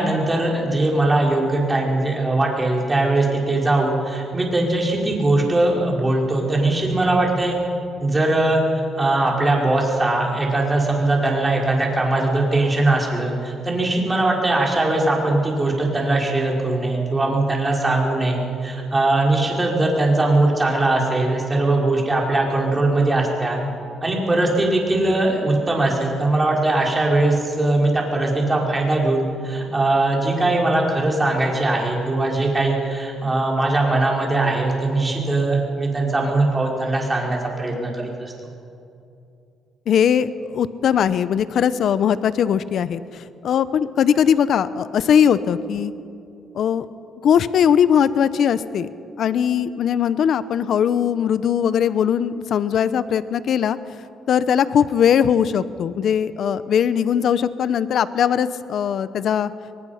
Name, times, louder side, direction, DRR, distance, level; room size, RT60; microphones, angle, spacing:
voice 1, 0.0-7.6 8.0-23.6 24.0-38.3, right 2 dB, 20° right, -1 dB, 5.1 m, -20 dB
voice 2, 39.9-45.9 46.5-46.9 47.2-48.9 49.2-53.8 54.3-59.5, left 8 dB, 65° left, 15 dB, 0.7 m, -20 dB
23.0 x 19.5 x 5.8 m, 2.6 s
cardioid pair, 90°, 0 cm